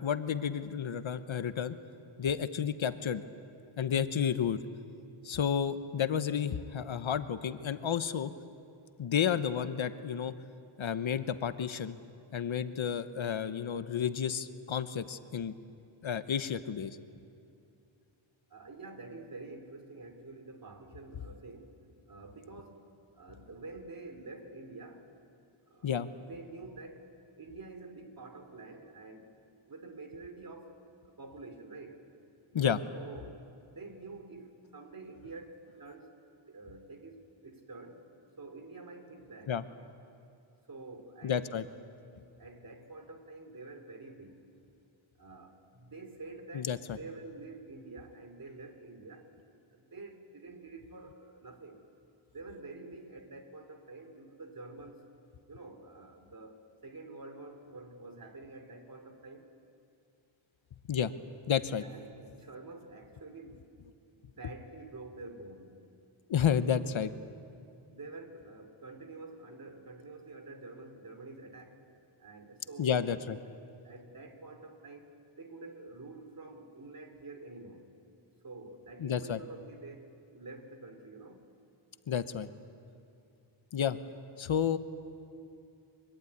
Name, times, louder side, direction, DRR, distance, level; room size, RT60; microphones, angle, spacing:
voice 1, 0.0-1.8 2.2-3.2 3.8-4.6 5.2-8.3 9.0-10.3 10.8-12.0 12.3-15.5 16.0-17.0 25.8-26.1 32.5-32.8 39.5-39.6 41.2-41.7 46.5-47.0 60.9-61.1 61.5-61.8 66.3-67.1 72.8-73.4 79.0-79.4 82.1-82.5 83.7-84.0 84.4-84.8, left 8 dB, 70° left, 11 dB, 1.1 m, -31 dB
voice 2, 18.5-21.7 22.1-22.9 23.1-25.1 25.6-25.9 26.1-27.1 27.4-29.3 29.7-30.7 31.0-32.0 32.9-36.2 36.5-38.0 38.4-39.5 40.7-41.5 42.1-44.4 45.2-49.3 49.7-51.8 52.3-55.1 55.5-59.5 61.8-63.6 64.1-65.8 67.9-71.8 72.2-73.1 73.8-77.9 78.4-81.5, right 3 dB, 45° right, 6 dB, 2.9 m, -48 dB
24.0 x 24.0 x 9.6 m, 2.6 s
wide cardioid pair, 125°, 49 cm